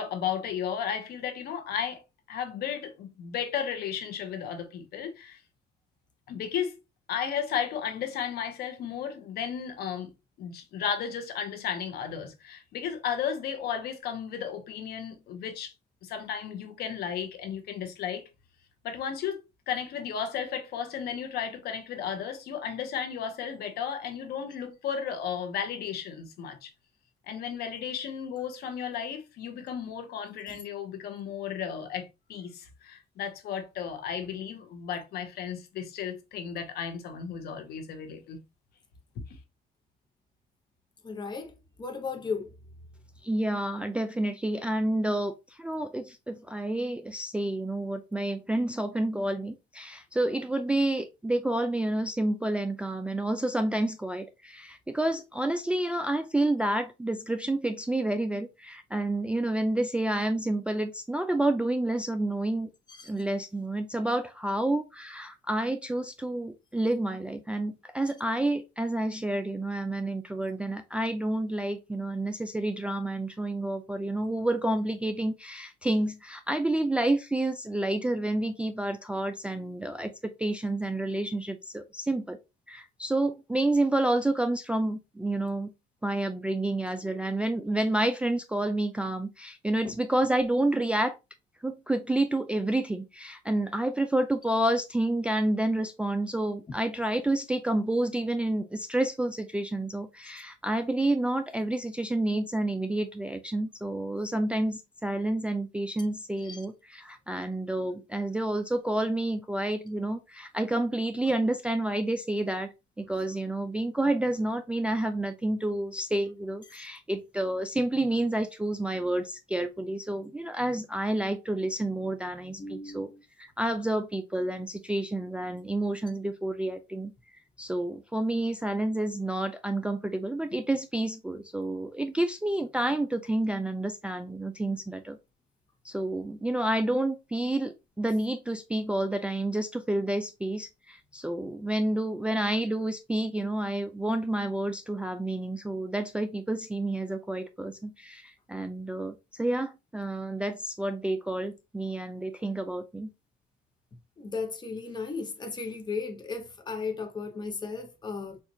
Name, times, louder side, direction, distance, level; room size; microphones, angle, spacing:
voice 1, 0.0-2.0 2.3-5.4 6.3-6.8 7.1-10.1 10.4-15.7 16.0-18.2 18.8-19.4 19.7-26.7 27.3-38.4, left 8 dB, 70° left, 0.9 m, -34 dB
voice 2, 41.0-42.5 62.9-63.1 89.8-89.9 106.4-106.6 116.7-116.8 122.5-123.2 154.2-158.4, left 4 dB, 25° left, 0.8 m, -36 dB
voice 3, 43.2-45.3 45.6-62.7 63.1-82.4 82.7-85.7 86.0-91.2 91.6-112.7 113.0-123.1 123.4-127.1 127.6-135.2 135.8-153.1, right 1 dB, 5° right, 0.3 m, -29 dB
4.3 x 2.4 x 2.7 m
cardioid pair, 110°, 17 cm